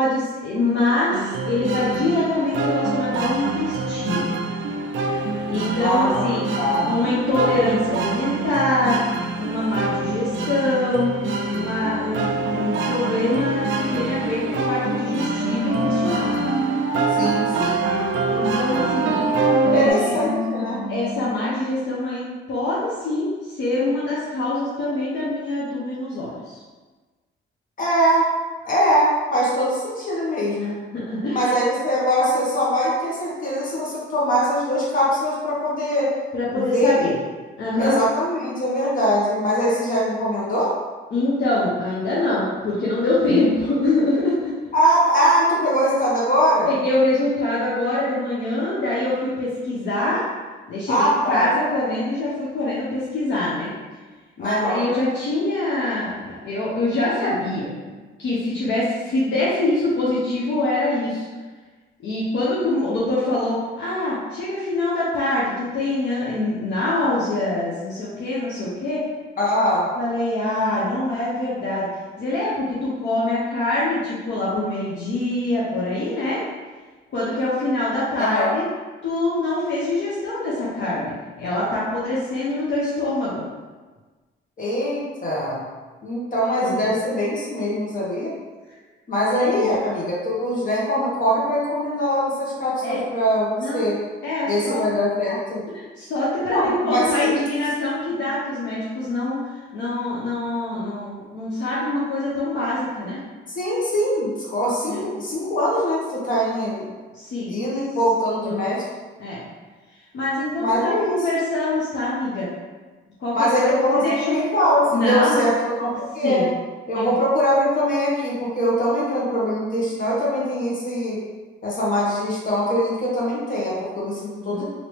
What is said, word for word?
Mas ele está diretamente relacionado ao intestino. Então, assim, uma intolerância alimentar, uma má digestão, uma, um problema que tem a ver com a parte digestiva e emocional. Sim, sim. Então, assim, essa, essa má digestão aí pode sim ser uma das causas também da minha dúvida nos olhos. É, é, faz todo sentido mesmo. Mas aí você agora você só vai ter certeza se você tomar essas duas cápsulas para poder Para poder ver. saber. Aham. Exatamente, é verdade. Mas aí você já recomendou? Então, ainda não, porque não deu tempo. Ah, ah, tu pegou o resultado agora? Peguei o resultado agora de manhã, daí eu fui pesquisar, daí cheguei Ah, em tá. casa correndo e já fui correndo pesquisar, né? Mas aí eu Aham. já tinha, eu, eu já sabia que se tivesse, se desse isso positivo, era isso. E quando o doutor falou, ah, chega no final da tarde, tu tem ah, náuseas, não sei o quê, não sei o quê, Ah, falei, ah, não é verdade. Diz ele, é porque tu come a carne, tipo, lá por meio-dia, por aí, né? Quando que é o final da aham. tarde, tu não fez digestão dessa carne. Ela tá apodrecendo no teu estômago. Eita. Então, mas deve ser bem isso mesmo, sabia? Mas aí, amiga, tu já quando corre, vai combinar essas cápsulas É, pra não, você é ver se vai só, dar certo. só que para ter Não, como mas a se. indignação que dá que os médicos não, não, não, não, não sabem uma coisa tão básica, né? Sim, sim. Ficou É, cinco, cinco anos, né? Que tu tá indo, sim, indo e voltando de médico. é. Mas então Mas tá, é isso. conversamos, tá, amiga? Qualquer Mas aí coisa eu depois você deixo. me fala se deu Não, certo ou não, porque sim, eu vou eu, procurar ver também aqui, porque eu também tenho problema intestinal, eu também tenho esse, essa má digestão, acredito que eu também tenho, porque eu me sinto toda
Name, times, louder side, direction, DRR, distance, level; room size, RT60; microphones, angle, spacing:
voice 1, 0.0-4.3 5.5-6.5 6.8-9.0 9.4-11.1 11.5-16.3 18.3-19.1 19.7-20.2 20.9-26.6 30.6-31.4 36.3-37.1 37.6-38.0 41.1-44.5 46.6-50.2 50.7-53.7 54.4-57.7 58.2-61.3 62.0-69.0 70.0-71.9 72.2-76.4 77.1-78.7 79.0-83.4 86.6-86.9 89.3-89.7 92.8-93.0 93.6-93.8 94.2-94.9 95.7-99.4 99.7-103.2 104.9-105.0 107.1-107.5 108.4-108.6 109.2-109.4 110.1-112.5 113.2-114.4 114.9-115.4 116.2-116.5 116.9-117.2 124.4-124.6, left 2 dB, 65° left, -7 dB, 0.8 m, -24 dB
sound 1, 1.1-19.9, right 3 dB, 75° right, 0.4 m, -25 dB
voice 2, 5.8-7.0 17.2-17.9 18.9-19.4 19.7-20.8 27.8-28.3 28.6-30.7 31.3-36.1 36.5-37.1 37.8-40.7 44.7-46.7 50.9-51.5 54.4-54.9 69.4-69.9 78.2-78.5 84.6-85.6 86.0-88.3 89.1-94.0 94.5-95.6 96.5-97.3 103.5-106.9 107.5-108.8 110.6-111.3 113.3-116.4 116.9-121.2 121.6-124.6, equal, 45° left, -5 dB, 1.2 m, -22 dB
Wind instrument woodwind instrument, 15.3-21.2, right 2 dB, 15° right, 1.4 m, -26 dB
3.0 x 2.8 x 3.1 m, 1.3 s
cardioid pair, 90°, 20 cm